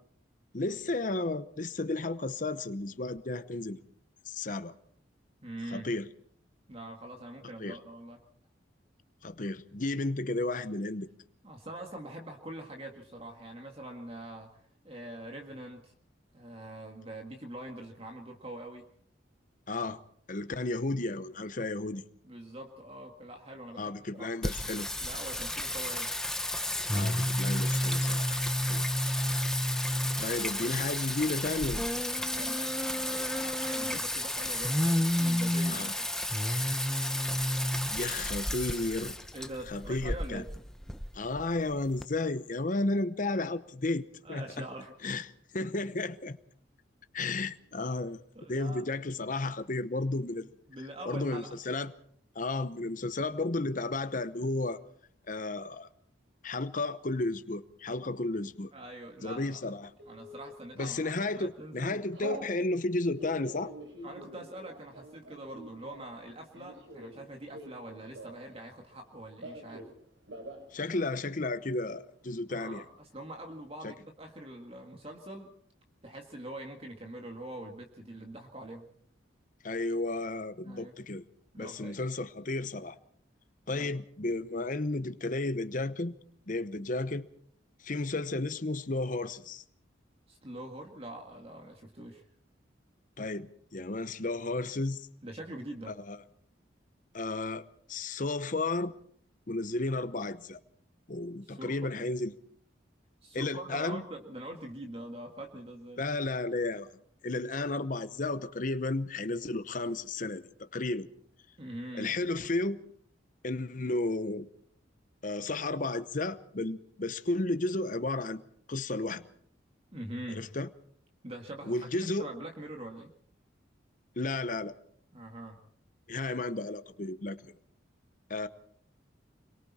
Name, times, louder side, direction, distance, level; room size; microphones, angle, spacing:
voice 1, 0.5-3.8 4.3-4.7 5.7-6.1 7.6-7.8 9.2-11.1 19.7-20.0 20.3-22.0 23.8-24.9 26.8-28.9 30.2-31.9 35.7-35.9 37.9-39.1 39.7-40.4 41.1-44.6 45.0-45.3 45.5-46.4 47.1-48.2 48.5-50.5 51.1-51.9 52.3-54.8 55.3-55.9 56.4-58.7 59.2-59.9 60.8-63.7 70.7-72.8 73.8-73.9 79.6-81.2 81.6-83.0 83.7-86.1 86.5-87.3 87.8-89.6 93.2-95.1 95.9-96.2 97.1-98.9 99.5-100.6 101.1-102.4 103.3-104.0 106.0-106.9 107.2-111.1 111.9-112.8 113.4-114.5 115.2-118.4 118.7-119.2 120.3-120.7 121.7-122.3 124.2-124.7 126.1-127.5 128.3-128.5, left 2 dB, 45° left, 0.9 m, -33 dB
voice 2, 5.4-5.9 6.7-8.2 11.4-15.9 16.3-18.9 22.2-24.3 25.0-26.1 29.8-30.4 32.4-36.0 39.3-40.5 44.2-45.0 48.3-48.9 50.7-51.6 58.7-59.6 60.1-62.0 64.0-69.9 72.5-75.5 76.0-78.9 80.6-80.9 81.5-82.0 83.7-83.9 90.3-92.2 95.2-96.0 101.4-101.9 103.2-106.0 111.6-112.1 119.9-120.4 121.2-123.1 125.1-125.6, right 1 dB, 30° right, 2.0 m, -44 dB
Singing, 24.4-42.0, left 1 dB, 5° left, 0.9 m, -31 dB
Telephone, 60.0-60.5 61.1-61.3 61.6-62.5 63.1-68.6 68.8-69.9 70.2-70.7 71.0-71.1 71.3-71.9, right 1 dB, 75° right, 6.2 m, -45 dB
26.5 x 23.0 x 4.3 m
head